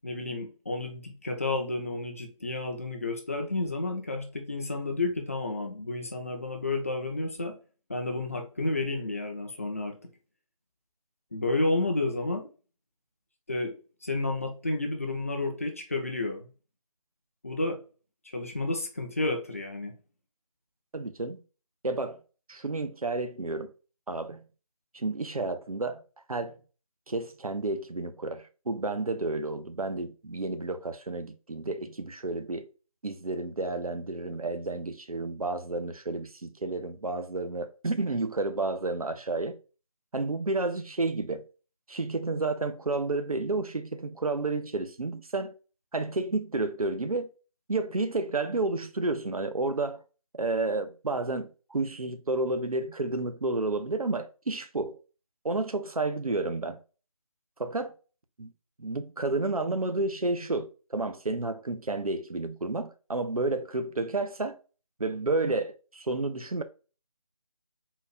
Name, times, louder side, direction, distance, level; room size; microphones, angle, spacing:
voice 1, 0.0-7.6 7.9-10.0 11.3-12.5 13.5-13.7 14.0-16.5 17.4-17.8 18.3-20.0, left 2 dB, 25° left, 0.5 m, -31 dB
voice 2, 20.9-21.4 21.8-22.2 22.5-23.7 24.1-24.4 24.9-26.0 26.3-26.6 27.1-32.7 33.0-39.6 40.1-41.5 41.9-45.6 45.9-47.3 47.7-50.0 50.4-55.0 55.4-56.8 57.6-57.9 58.4-58.5 58.8-64.6 65.0-66.6, right 3 dB, 80° right, 0.7 m, -31 dB
4.0 x 2.2 x 4.1 m
figure-of-eight pair, 160°, 18 cm